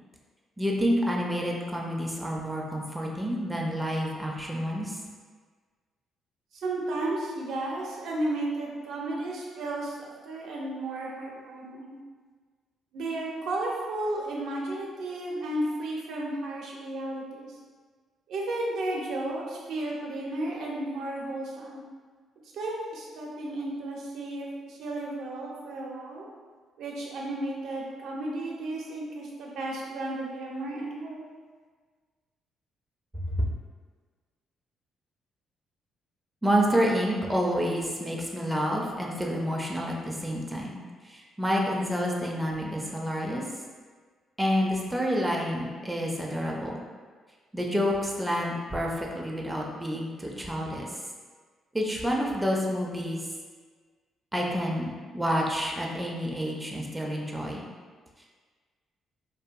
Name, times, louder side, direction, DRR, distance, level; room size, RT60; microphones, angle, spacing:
voice 1, 0.6-5.0 33.1-33.3 36.4-40.8 41.0-43.4 44.4-46.8 47.5-50.9 51.7-53.2 54.3-57.7, equal, 10° right, -2 dB, 0.4 m, -28 dB
voice 2, 6.5-11.9 12.9-17.6 18.3-21.8 22.5-26.3 26.8-31.2, right 1 dB, 80° right, -3 dB, 0.5 m, -33 dB
2.6 x 2.4 x 2.4 m, 1.5 s
cardioid pair, 90°, 0 cm